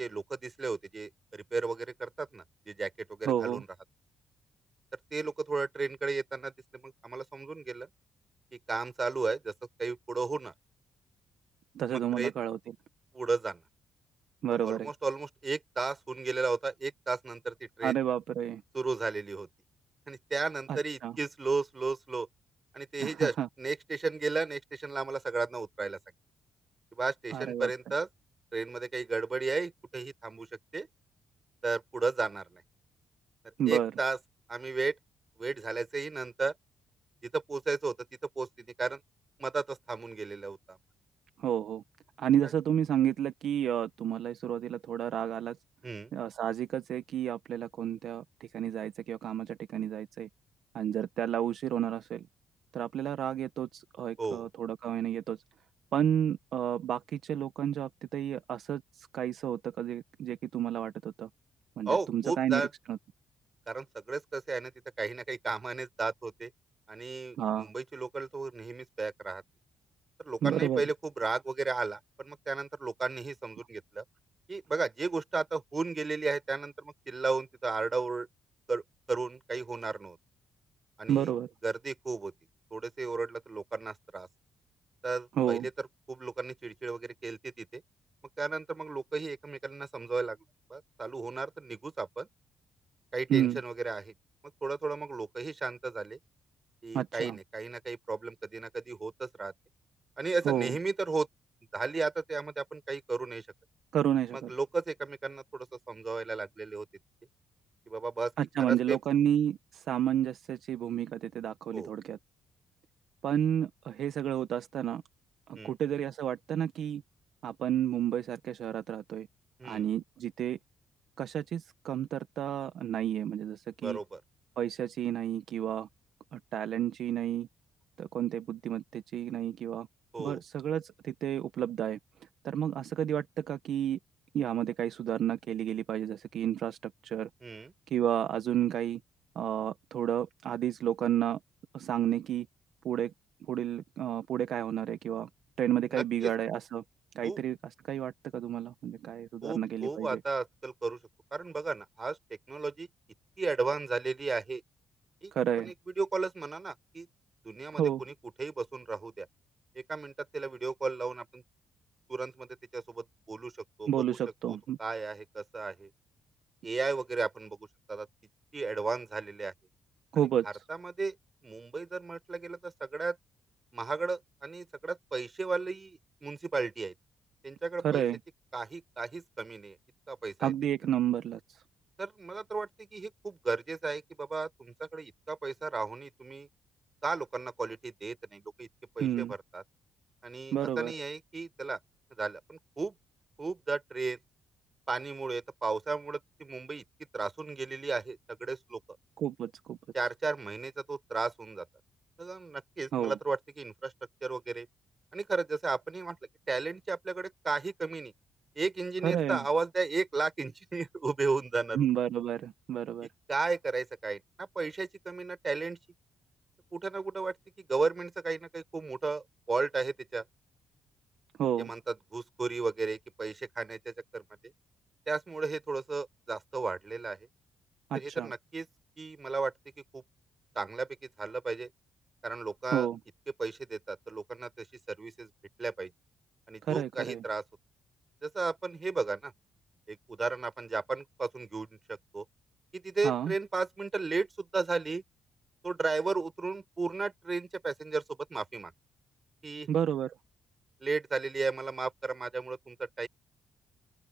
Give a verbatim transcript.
लोक दिसले होते जे रिपेअर वगैरे करतात ना, जे जॅकेट वगैरे हो, हो. घालून राहतात. तर ते लोक थोडं ट्रेनकडे येताना दिसले. मग आम्हाला समजून गेलं की काम चालू आहे. जसं काही पुढं होणार, तसे मग तुम्हाला ट्रेन कळवतील. पुढं जाणार. तर बरोबर आहे. ऑलमोस्ट ऑलमोस्ट एक तास होऊन गेलेला होता. एक तास नंतर ती ट्रेन अरे बापरे! सुरू झालेली होती. आणि त्यानंतरही अच्छा. इतकी स्लो, स्लो, स्लो. आणि तेही जस्ट नेक्स्ट स्टेशन गेलं. नेक्स्ट स्टेशनला आम्हाला सगळ्यांना उतरायला सांगितलं, की बा अरे स्टेशनपर्यंत बापरे! ट्रेनमध्ये काही गडबडी आहे, कुठेही थांबू शकते, तर पुढं जाणार नाही. तर एक बरं. तास आम्ही वेट वेट झाल्याचंही नंतर जिथं पोहोचायचं होतं तिथं पोहोचली नाही, कारण मधातच थांबून गेलेला होता. हो, हो. आणि तर जसं तुम्ही सांगितलं, की अ, तुम्हालाही सुरुवातीला थोडा राग आलाच. हं, अ, साहजिकच आहे, की आपल्याला कोणत्या ठिकाणी जायचं किंवा कामाच्या ठिकाणी जायचंय आणि जर त्याला उशीर होणार असेल, तर आपल्याला राग येतोच. अ, हो, एक अ, थोडं का होईना येतोच. पण अ, बाकीच्या लोकांच्या बाबतीतही असंच काहीसं होतं का जे जे की तुम्हाला वाटत होतं? म्हणजे हो, तुमचं खूप काय जा निरीक्षण होतं? कारण सगळेच कसे आहे ना, तिथं काही ना काही कामानेच जात होते. आणि हां, मुंबईची लोकल तो नेहमीच पॅक राहते. तर लोकांनाही बरोबर आहे. पहिले खूप राग वगैरे आला, पण मग त्यानंतर लोकांनीही समजून घेतलं, की बघा जी गोष्ट आता होऊन गेलेली आहे, त्यानंतर मग चिल्लावून तिथं आरडाओरड कर- करून काही होणार नव्हतं. आणि बरोबर. गर्दी खूप होती. थोडेसे ओरडलं तर लोकांनाच त्रास. तर हो, पहिले तर खूप लोकांनी चिडचिड वगैरे केलती तिथे. मग त्यानंतर मग लोकही एकमेकांना समजावायला लागले, बस चालू होणार तर निघूच आपण, काही हं. टेन्शन वगैरे आहे. मग थोडं थोडं मग लोकही शांत झाले, की काही अच्छा. नाही, काही ना काही प्रॉब्लेम कधी ना कधी होतच राहते. आणि असं हो, नेहमी तर होत झाली, आता त्यामध्ये आपण काही करू नाही शकत. करू नाही मग शकत. लोकच एकमेकांना थोडंसं समजावायला लागलेले होते तिथे, की बाबा बस ही अच्छा, खरंच म्हणजे काही. लोकांनी सामंजस्याची भूमिका तिथे दाखवली हो. थोडक्यात. पण हे सगळं होत असताना अ, हम्म, कुठेतरी असं वाटतं ना, की आपण मुंबईसारख्या शहरात राहतोय हम्म, आणि जिथे कशाचीच कमतरता नाहीये. म्हणजे जसं की बरोबर. पैशाची नाही किंवा अ, टॅलेंटची नाही, तर कोणत्याही बुद्धिमत्तेची नाही किंवा हो. बरं सगळंच तिथे उपलब्ध आहे. तर मग असं कधी वाटतं का, की यामध्ये काही सुधारणा केली गेली पाहिजे जसं की इन्फ्रास्ट्रक्चर हम्म, किंवा अजून काही अ, थोडं आधीच लोकांना सांगणे, की पुढे पुढील अ, पुढे काय होणार आहे किंवा ट्रेनमध्ये काही नक्कीच. बिघाड आहे असं खूप काहीतरी असं काही वाटतं का तुम्हाला? म्हणजे काय खूप सुधारणा केली खूप पाहिजे? आता आजकाल करू शकतो, कारण बघा ना, आज टेक्नॉलॉजी इतकी ऍडव्हान्स झालेली आहे, की खरं आपण आहे. एक व्हिडिओ कॉलच म्हणा ना, की हो, दुनियामध्ये कोणी कुठेही बसून राहू द्या, एका मिनिटात त्याला व्हिडिओ कॉल लावून आपण तुरंत मध्ये त्याच्यासोबत बोलू शकतो, बोलू बघू शकतो शकतो. तो हं, काय आहे, कसं आहे. ए आय वगैरे आपण बघू शकता आता किती ऍडव्हान्स झालेले आहे. आणि खूपच. भारतामध्ये मुंबई जर म्हटलं गेलं तर सगळ्यात महागडं आणि सगळ्यात पैसेवाली म्युन्सिपाल्टी आहे. त्यांच्याकडे खरं आहे. पैशाची काही काहीच कमी नाही, इतका पैसा आहे अगदी एक त्यांच्याकडे. नंबरलाच. तर मला तर वाटते की हे खूप गरजेचं आहे, की बाबा तुमच्याकडे इतका पैसा राहूनही तुम्ही का लोकांना क्वालिटी देत नाही. लोक इतके पैसे हं, भरतात. आणि असं बरोबर. नाही आहे की चला झालं, पण खूप खूपदा ट्रेन पाणीमुळे तर पावसामुळे ती मुंबई इतकी त्रासून गेलेली आहे, सगळेच लोक खूपच, खूपच. चार चार महिन्याचा तो त्रास होऊन जातात. तर नक्कीच मला हो, तर वाटते की इन्फ्रास्ट्रक्चर वगैरे. आणि खरंच जसं आपणही म्हटलं की टॅलेंटची आपल्याकडे काही कमी नाही. एक खरं इंजिनियरचा आहे. आवाज द्या, एक लाख इंजिनियर उभे होऊन जाणार हं, उद्या, बरोबर, की बरोबर. काय करायचं काय नाही. ना पैशाची कमी ना टॅलेंटची. कुठं ना कुठं वाटते की गव्हर्नमेंटचं काही ना काही खूप मोठं फॉल्ट आहे त्याच्या, हो, जे म्हणतात घुसखोरी वगैरे, की पैसे खाण्याच्या चक्करमध्ये त्याचमुळे हे थोडंसं जास्त वाढलेलं आहे. तर हे तर अच्छा. नक्कीच, की मला वाटते की खूप चांगल्यापैकी झालं पाहिजे. कारण लोक हो, इतके पैसे देतात, तर लोकांना तशी सर्व्हिसेस भेटल्या पाहिजे. आणि खरं जो आहे, खरं काही आहे. त्रास होतो, जसं आपण हे बघा ना, एक उदाहरण आपण जापान पासून घेऊ शकतो, की तिथे हां. ट्रेन पाच मिनिटं लेट सुद्धा झाली, तो ड्रायव्हर उतरून पूर्ण ट्रेनच्या पॅसेंजर सोबत माफी माग, की बरोबर. लेट झालेली आहे, मला माफ करा, माझ्यामुळे तुमचा टाइम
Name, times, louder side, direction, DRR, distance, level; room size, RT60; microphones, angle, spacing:
voice 1, 0.0-3.7 5.1-7.9 8.7-9.5 9.8-10.5 11.9-12.3 13.1-13.6 14.6-17.9 18.7-19.5 20.1-22.3 22.7-26.0 26.9-28.1 28.5-30.5 30.7-30.9 31.6-32.6 33.7-34.2 34.5-34.9 35.4-36.5 37.2-38.0 38.3-39.0 39.4-40.8 42.4-42.5 45.8-46.1 54.2-54.5 61.9-62.7 63.7-64.7 65.0-66.5 66.9-69.4 70.2-74.0 74.5-78.3 78.7-78.8 79.1-80.2 81.0-81.3 81.6-82.3 82.7-84.3 85.0-87.8 88.4-90.4 90.7-92.3 93.1-94.1 94.6-96.2 96.8-99.5 100.2-101.3 101.7-103.5 104.3-106.9 107.9-108.3 108.7-109.0 111.7-111.9 115.5-115.7 119.6-119.9 123.8-124.2 130.1-130.4 137.4-137.7 145.9-146.3 147.2-147.4 149.4-151.0 151.3-152.2 152.5-152.9 153.4-154.6 155.2-155.3 155.6-157.1 157.4-158.1 158.4-159.3 159.7-161.4 162.1-163.5 163.8-164.0 164.5-165.9 166.6-167.6 167.9-168.1 168.5-169.5 170.1-170.3 170.7-171.1 171.4-173.2 173.7-176.9 177.4-178.0 178.5-179.8 180.1-180.5 182.0-186.5 187.0-188.7 189.0-189.6 190.2-191.8 192.2-192.9 193.4-194.2 194.9-196.8 197.1-198.8 199.9-201.7 202.2-203.9 204.2-204.7 205.1-206.2 206.5-208.1 208.5-211.9 213.3-215.8 216.7-217.3 217.7-220.2 221.6-224.2 225.1-227.2 227.9-228.7 229.0-229.5 229.9-230.0 230.5-230.9 231.2-231.7 232.2-232.9 233.4-235.3 235.6-235.9 236.5-237.4 238.2-239.3 239.9-242.2 242.7-245.0 245.6-248.7 249.4-249.7 250.8-253.1, right 4 dB, 30° right, 5.1 m, -34 dB
voice 2, 3.2-3.6 11.7-12.6 14.4-14.9 17.8-18.6 20.7-21.1 23.0-23.5 27.3-27.7 33.6-33.9 41.4-41.8 42.2-45.6 46.1-50.3 50.7-52.3 52.7-55.4 55.9-61.3 61.8-63.0 67.4-67.7 70.4-70.8 81.1-81.5 85.4-85.7 93.3-93.6 96.9-97.4 100.4-100.8 103.9-104.5 108.4-112.2 113.2-115.0 115.5-117.0 117.4-119.3 119.6-120.6 121.2-124.0 124.6-125.9 126.3-127.5 128.0-129.9 130.2-132.0 132.4-134.0 134.3-137.3 137.9-139.0 139.3-141.4 141.7-142.5 142.8-143.1 143.5-145.3 145.6-146.8 147.1-147.6 147.9-150.2 155.3-155.7 157.7-158.0 163.9-164.8 170.1-170.5 177.8-178.2 180.4-181.4 189.0-189.3 190.5-190.9 199.2-199.8 202.9-203.2 209.0-209.4 211.7-213.1 221.4-221.7 227.9-228.3 232.7-233.0 236.6-237.2 243.0-243.3 249.7-250.1, right 10 dB, 70° right, 1.3 m, -31 dB
open air
cardioid pair, 90°, 0 cm